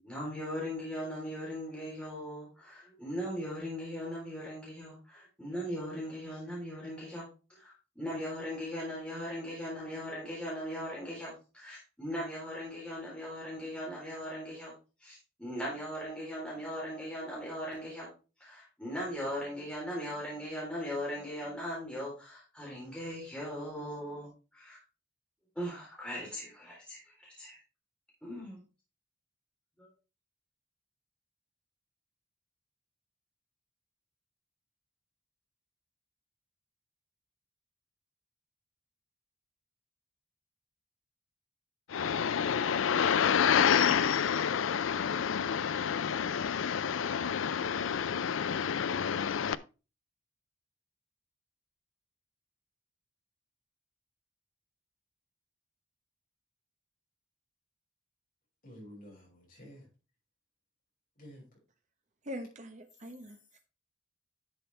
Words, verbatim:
Namyo Renge-yo, Namyo Renge-yo, Namyo Renge-yo, Namyo Renge-yo, Namyo Renge-yo, Namyo Renge-yo, Namyo Renge-yo, Namyo Renge-yo, Namyo Renge-yo, Namyo Renge-yo, Namyo Renge-yo, Namyo Renge-yo, Namyo Renge-yo, Namyo Renge-yo, Namyo Renge-yo, Namyo Renge-yo, Namyo Renge-yo, Namyo Renge-yo, Namyo Renge-yo, Namyo Renge-yo. Gratitude, gratitude, gratitude. Mm. No, I won't say it. Yeah, but- Here, I got it. Finally.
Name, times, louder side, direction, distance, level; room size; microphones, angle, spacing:
voice 1, 0.0-14.7 15.0-18.1 18.4-24.8 25.6-27.6 28.2-28.6 29.8-29.9, equal, 5° left, 3.6 m, -39 dB
sound 1, 41.9-49.6, left 7 dB, 85° left, 0.4 m, -28 dB
voice 2, 43.1-44.3 58.6-59.9 61.1-61.5, equal, 45° left, 6.1 m, -52 dB
voice 3, 62.2-63.6, equal, 40° right, 1.2 m, -43 dB
11.0 x 6.9 x 3.4 m
head